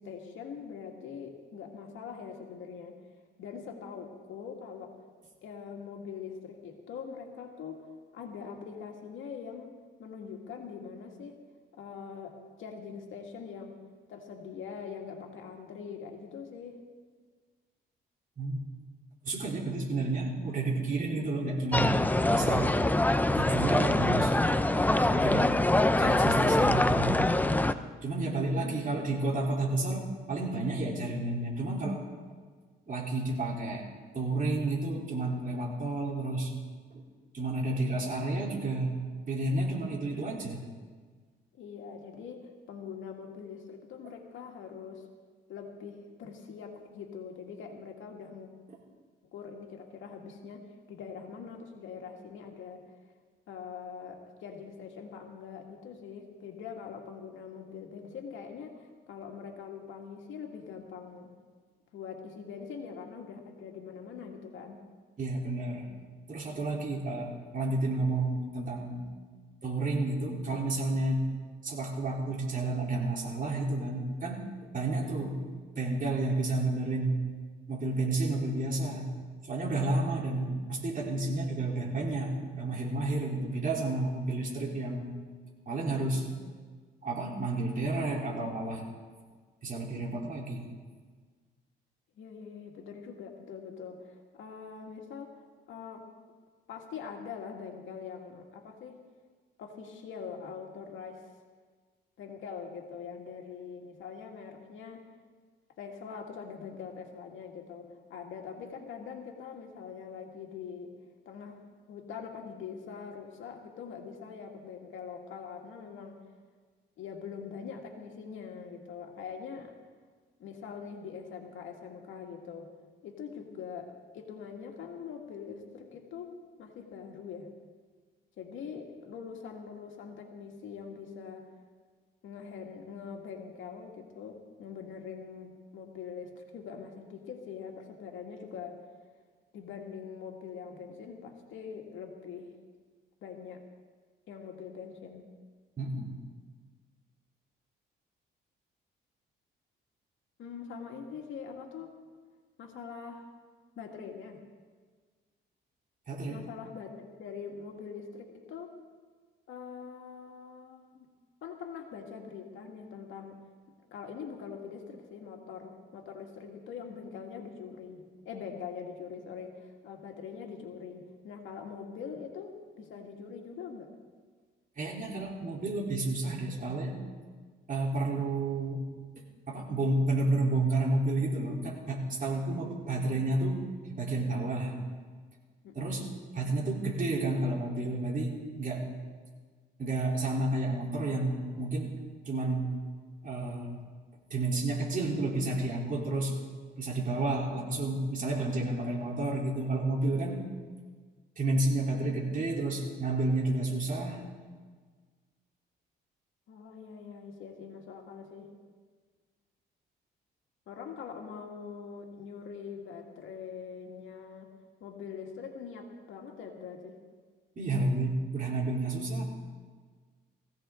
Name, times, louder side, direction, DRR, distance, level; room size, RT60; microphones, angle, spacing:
voice 1, 0.0-3.0 3.4-4.9 5.4-7.8 8.1-11.4 11.7-13.8 14.1-16.8 28.4-29.3 41.5-45.0 45.5-48.5 49.2-52.8 53.5-61.3 61.9-64.8 74.9-75.0 85.7-86.5 92.2-95.4 95.7-96.1 96.7-99.0 99.6-101.3 102.2-105.1 105.8-110.9 111.3-116.2 117.0-119.7 120.4-122.7 123.0-127.5 128.4-131.5 132.2-138.8 139.5-142.5 143.2-143.6 144.3-145.3 150.4-151.9 152.6-153.3 153.8-154.4 156.3-158.7 159.5-161.1 161.4-163.4 163.9-173.9 185.6-186.1 206.5-208.5 210.7-214.5 214.8-217.0, left 6 dB, 80° left, 3 dB, 2.1 m, -43 dB
voice 2, 19.2-22.0 22.3-22.8 23.3-24.3 24.9-25.5 26.0-27.3 28.0-32.0 32.9-33.9 34.1-36.5 36.9-37.0 37.3-38.9 39.3-40.6 65.2-65.9 66.3-69.0 69.6-71.2 71.6-74.4 74.7-75.4 75.8-77.2 77.7-79.1 79.5-85.1 85.7-86.2 87.0-88.8 89.6-90.6 145.8-146.2 156.1-156.4 174.8-176.9 177.7-178.9 179.5-183.6 183.9-184.7 185.8-186.0 186.3-188.8 189.8-191.9 192.3-192.7 193.2-193.7 194.3-196.3 196.8-200.4 201.4-204.2 217.6-219.2, right 2 dB, 40° right, -2 dB, 3.7 m, -31 dB
sound 1, 21.7-27.7, left 2 dB, 10° left, 0.6 m, -24 dB
20.0 x 16.0 x 3.8 m, 1.5 s
cardioid pair, 90°, 20 cm